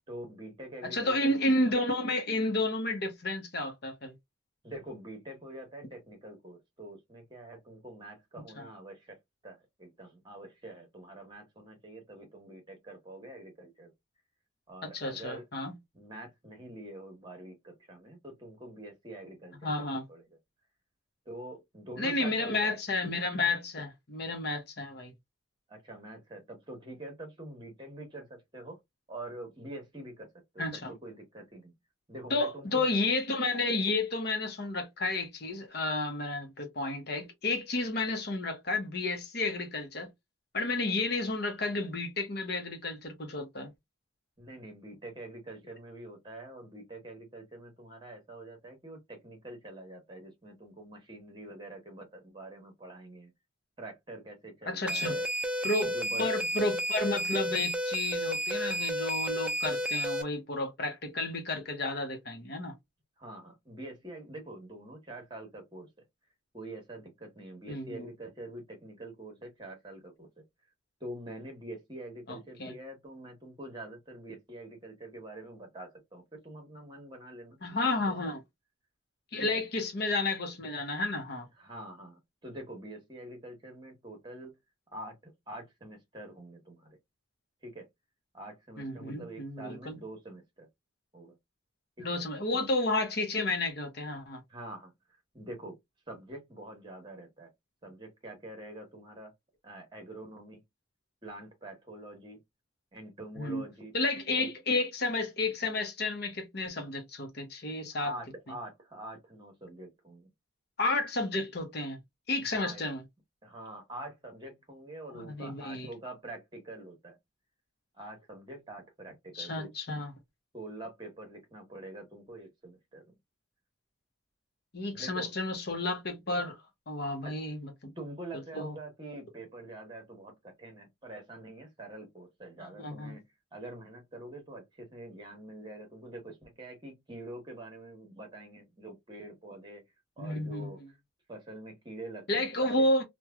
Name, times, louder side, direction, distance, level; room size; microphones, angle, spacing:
voice 1, 0.1-1.3 4.6-9.2 9.4-13.9 14.7-15.4 15.9-20.3 21.2-22.8 25.7-28.8 29.1-31.7 32.1-32.9 44.4-53.3 53.8-55.3 55.8-56.6 63.2-65.9 66.5-70.4 71.0-77.6 78.0-78.3 79.4-79.5 81.5-84.6 84.9-87.0 87.6-87.9 88.3-90.7 91.1-91.4 92.0-92.1 94.5-94.9 95.3-95.8 96.1-97.5 97.8-99.3 99.6-100.6 101.2-102.4 102.9-103.9 104.3-104.5 108.0-110.3 112.5-112.9 113.4-117.2 117.9-119.7 120.5-123.1 124.9-125.3 127.2-127.4 128.0-139.8 140.2-140.8 141.3-142.9, right 1 dB, 25° right, 1.1 m, -45 dB
voice 2, 0.8-4.1 8.6-8.7 14.8-15.8 19.6-20.1 22.0-25.1 30.6-30.9 32.3-40.1 40.5-43.7 54.7-55.2 55.6-62.8 67.7-68.1 72.3-72.8 77.6-78.4 79.3-81.5 88.8-90.0 92.0-94.4 103.4-103.6 103.9-108.1 110.8-112.0 112.3-113.0 115.1-115.9 119.3-120.1 124.7-126.6 126.9-127.9 128.5-128.7 132.6-133.1 140.2-140.7 142.3-143.0, left 2 dB, 55° left, 0.8 m, -31 dB
sound 1, 54.9-60.2, equal, 5° right, 0.4 m, -31 dB
3.0 x 2.2 x 2.3 m
head